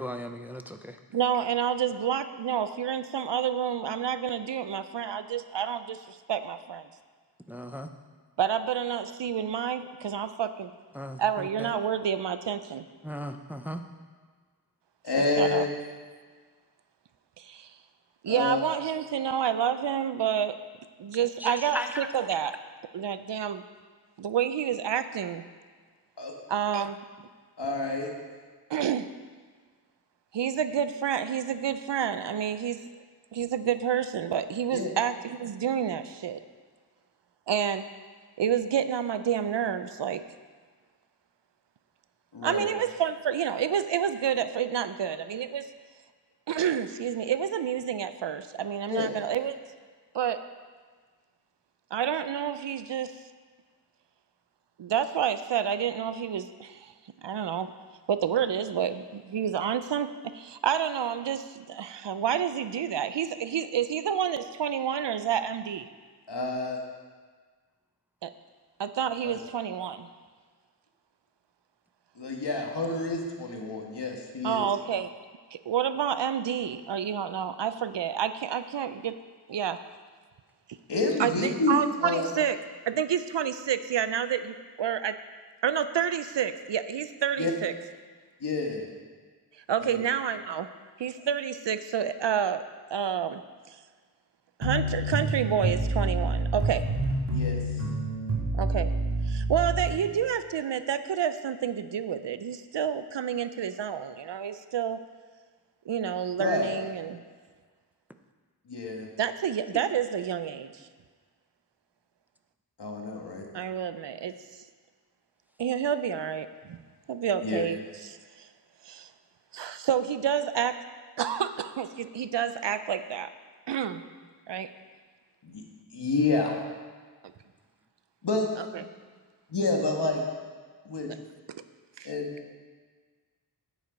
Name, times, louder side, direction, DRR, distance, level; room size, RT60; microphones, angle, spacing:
voice 1, 0.0-1.0 7.5-7.9 10.9-11.7 13.0-13.8 21.4-22.1 109.7-109.8, equal, 5° right, 6 dB, 0.6 m, -36 dB
voice 2, 1.1-6.9 8.4-10.7 11.2-12.9 15.4-15.7 17.4-17.7 18.2-20.6 21.0-22.5 22.9-23.6 24.2-25.4 26.5-27.0 28.7-29.1 30.3-32.8 33.3-36.4 37.5-37.9 38.4-40.2 42.4-45.7 46.5-49.6 50.1-50.4 51.9-53.2 54.8-56.9 57.2-57.7 58.1-65.9 68.2-68.3 68.8-70.1 74.4-75.1 75.5-79.2 79.5-79.8 81.2-82.6 82.9-85.2 85.6-87.7 89.7-90.7 91.0-92.6 92.9-93.4 94.6-96.8 98.5-98.9 99.3-105.0 105.9-107.2 109.2-110.9 113.5-114.4 115.6-116.8 117.1-118.5 118.8-119.1 119.5-120.8 121.2-123.3 123.7-124.0 124.5-124.7 128.7-128.8 131.1-131.2 131.5-131.6 132.0-132.1, right 8 dB, 85° right, 12 dB, 0.6 m, -29 dB
voice 3, 15.0-15.7 18.3-18.6 26.2-26.3 27.6-28.1 34.7-34.9 42.3-42.7 48.9-49.1 66.3-66.8 69.2-69.4 72.2-74.7 80.9-82.3 87.4-87.5 88.4-88.9 89.8-90.0 97.3-97.6 106.4-106.7 108.7-109.1 112.8-113.5 117.4-117.7 125.4-125.6 125.9-126.5 128.2-128.5 128.7-128.8 129.5-130.2 130.8-131.1 132.0-132.3, left 3 dB, 75° left, 1 dB, 1.5 m, -28 dB
sound 1, 94.6-99.9, right 2 dB, 55° right, 2.0 m, -28 dB
8.9 x 8.4 x 5.1 m, 1.5 s
wide cardioid pair, 75°, 41 cm